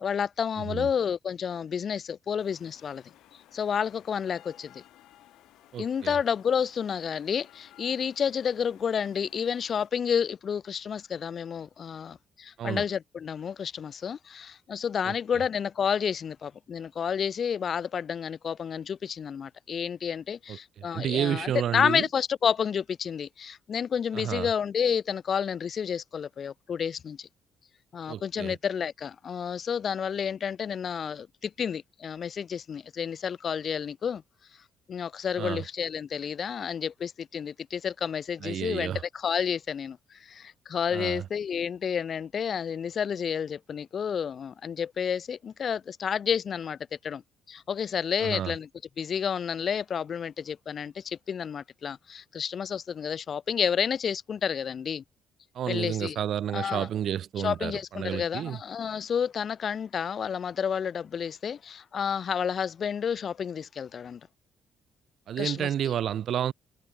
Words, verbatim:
వాళ్ళ అత్తమామలు హుహు. కొంచెం బిజినెస్ పూల బిజినెస్ వాళ్ళది. సో, వాళ్ళకొక వన్ లాక్ వచ్చిద్ది. ఇంత ఓకే. డబ్బులొస్తున్నా గానీ, ఈ రీచార్జ్ దగ్గరకు గూడా అండి, ఈవెన్ షాపింగ్ ఇప్పుడు క్రిస్టమస్ కదా! మేము ఆహ్, అవును. పండగ జరుపుకుంటాము క్రిస్టమస్. సో, దానికి ఓకే. గూడా నిన్న కాల్ జేసింది పాపం. నిన్న కాల్ జేసి బాధపడడం గాని, కోపం గాని చూపిచ్చిందనమాట. ఏంటి అంటే ఓకే. ఆహ్, అంటే ఏ యాహ్, అంటే విషయంలో నా అండి ఇది? మీద ఫస్ట్ కోపం చూపిచ్చింది. నేను కొంచెం ఆహా! బిజీగా ఉండి తన కాల్ నేను రిసీవ్ చేసుకోలేకపోయా ఒక రెండు డేస్ నుంచి. ఆ! కొంచెం ఓకే. నిద్ర లేక. ఆహ్, సో, దానివల్ల ఏంటంటే నిన్న తిట్టింది. ఆహ్, మెసేజ్ చేసింది. "అసలు ఎన్ని సార్లు కాల్ చేయాలి నీకు? హ్మ్. ఒక్కసారి కూడా ఆ! లిఫ్ట్ చేయాలని తెలీదా?" అని జెప్పేసి తిట్టింది. తిట్టేసరికి ఆ మెసేజ్ చూసి అయ్యయ్యో! వెంటనే కాల్ చేశా నేను. కాల్ ఆ! చేస్తే ఏంటి అనంటే, "అది ఎన్ని సార్లు చేయాలి చెప్పు నీకు?" అని చెప్పేసేసి ఇంకా స్టార్ట్ చేసిందనమాట తిట్టడం. ఓకే. సర్లే ఆహా! ఇట్లా నేను కొంచెం బిజీగా ఉన్నానులే ప్రాబ్లమ్ ఏంటో చెప్పనంటే చెప్పిందనమాట ఇట్లా. "క్రిస్టమస్ వస్తుంది గదా! షాపింగ్ ఎవరైనా చేసుకుంటారు గదండీ!" అవును. నిజంగా వెళ్ళేసి. ఆ! సాధారణంగా షాపింగ్ జేస్తూ షాపింగ్ ఉంటారు చేసుకుంటారు గదా! పండగలకి. ఆహ్, సో, తనకంట వాళ్ళ మదర్ వాళ్ళు డబ్బులిస్తే ఆహ్, వాళ్ళ హస్బెండ్ షాపింగ్‌కి తీసుకెళ్తాడంట అదేంటండి క్రిస్టమస్‌కి. వాళ్ళంతలా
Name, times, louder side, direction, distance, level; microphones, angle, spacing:
voice 1, 0.0-3.0 3.5-4.8 5.8-27.3 27.9-34.2 34.9-47.2 47.5-48.7 49.0-55.0 55.7-56.2 56.5-56.9 57.4-64.2 65.4-65.7, left 7 dB, 40° left, 1.1 m, -30 dB
sound 1, 2.4-9.9, left 14 dB, 85° left, 6.9 m, -57 dB
voice 2, 5.7-6.2 12.6-12.8 15.0-15.1 20.5-22.1 24.1-24.5 28.1-28.6 35.4-35.6 38.4-39.0 40.9-41.2 48.2-48.5 55.5-58.6 65.3-66.5, right 10 dB, 55° right, 1.1 m, -31 dB
cardioid pair, 145°, 0 cm